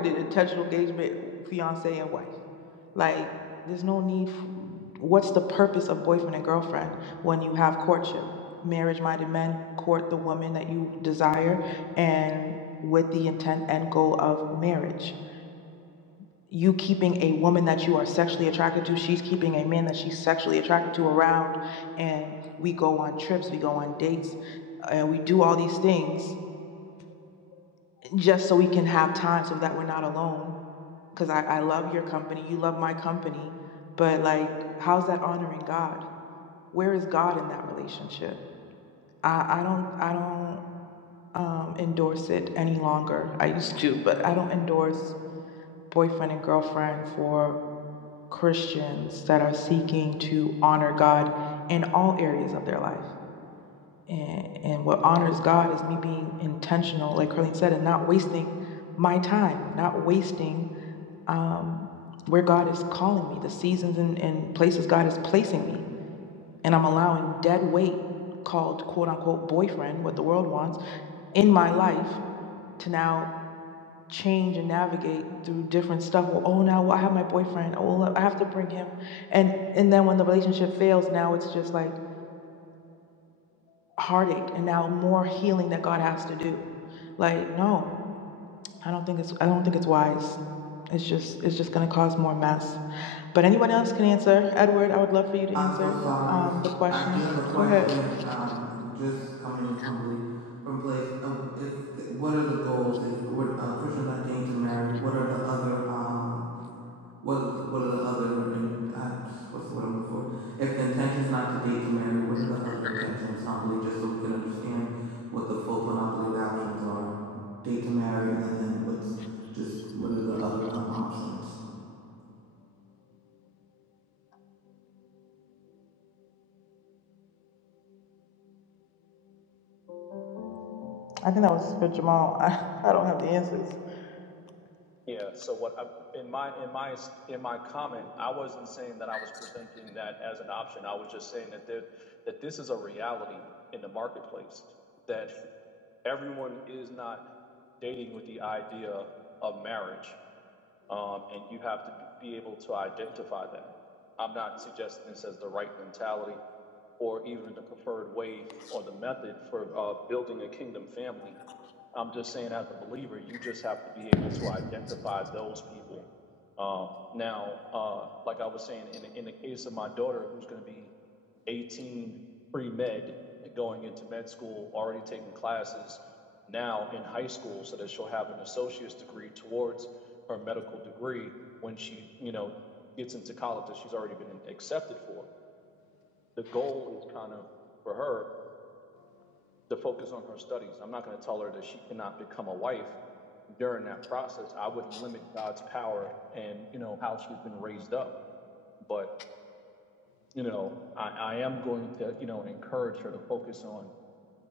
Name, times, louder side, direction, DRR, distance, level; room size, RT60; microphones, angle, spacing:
voice 1, 0.0-2.2 3.0-3.3 3.7-8.2 8.6-12.6 12.8-15.1 16.5-26.3 28.0-30.5 31.1-33.5 34.0-34.5 34.8-36.0 36.7-38.3 39.2-40.6 41.3-45.0 45.9-47.8 48.3-53.0 54.1-60.6 61.0-61.9 62.3-65.8 66.6-67.9 68.5-71.0 71.3-72.2 72.8-73.3 74.1-81.9 84.0-86.6 87.0-88.0 88.8-90.4 90.9-97.2 97.6-98.2 112.8-113.1 129.9-134.0 139.1-139.2 163.4-163.5 164.4-164.5, left 9 dB, 90° left, 9 dB, 0.8 m, -25 dB
voice 2, 95.5-96.5 96.9-106.5 107.2-117.2 117.6-121.6, right 1 dB, 80° right, -5 dB, 1.8 m, -30 dB
voice 3, 135.1-144.6 145.1-145.4 146.0-147.2 147.8-149.1 149.4-150.1 150.9-153.7 154.2-156.4 157.0-161.4 161.9-166.1 166.6-170.9 171.5-172.2 172.5-173.2 173.4-176.0 176.5-179.9 180.3-181.3 181.6-182.5 183.0-185.3 186.4-187.4 187.8-188.3 189.7-192.9 193.6-198.1 198.9-199.1 200.3-203.9, left 3 dB, ahead, 6 dB, 0.3 m, -37 dB
18.0 x 9.0 x 3.1 m, 3.0 s
cardioid pair, 135°, 36 cm